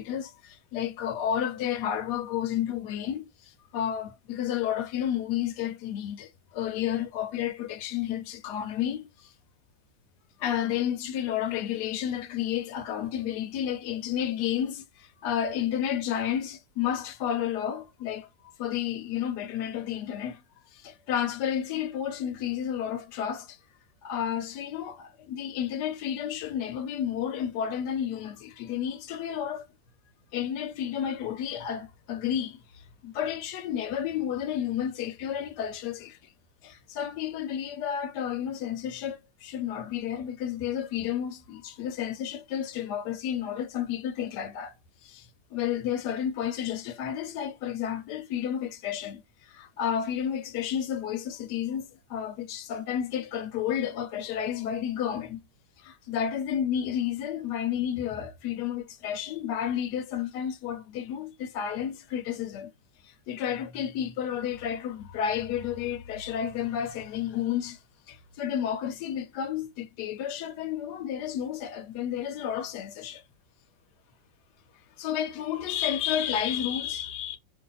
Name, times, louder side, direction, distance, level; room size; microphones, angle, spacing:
voice 1, 0.0-9.3 10.4-20.4 20.7-23.6 24.0-29.6 30.3-36.2 36.6-44.7 45.0-55.4 55.8-62.7 63.0-67.8 68.1-73.2 75.0-77.4, left 9 dB, 70° left, 1.1 m, -31 dB
2.8 x 2.7 x 3.8 m
omnidirectional pair, 2.0 m